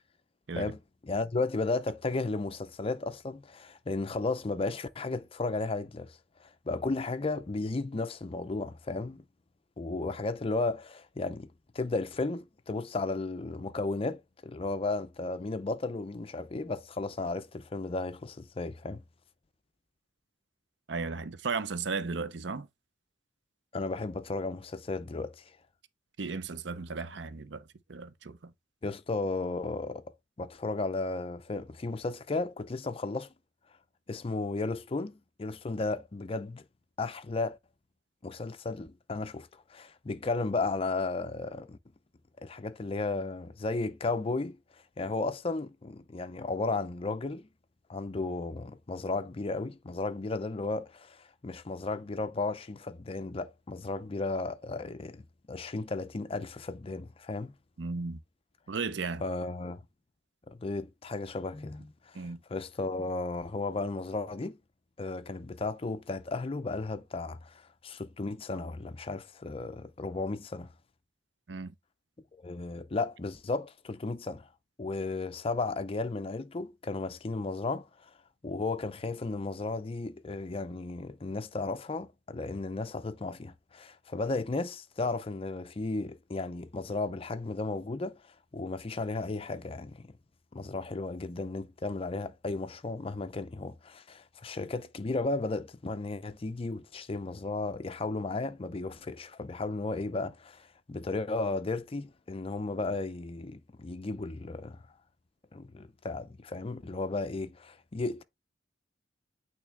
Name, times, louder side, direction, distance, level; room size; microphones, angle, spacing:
voice 1, 0.5-9.2 9.8-11.5 11.7-19.0 23.7-25.4 28.8-33.3 34.1-36.6 37.0-37.6 38.2-41.8 42.4-44.6 45.0-47.5 47.9-57.5 59.2-59.8 60.5-64.6 65.0-67.5 67.8-70.7 72.4-74.5 74.8-77.9 78.4-88.2 88.5-90.1 90.5-104.8 105.5-108.2, left 3 dB, 30° left, 0.5 m, -34 dB
voice 2, 20.9-22.7 26.2-28.5 57.8-58.2 58.7-59.2 62.1-62.4 71.5-71.7, right 4 dB, 70° right, 0.6 m, -35 dB
8.6 x 3.2 x 3.4 m
head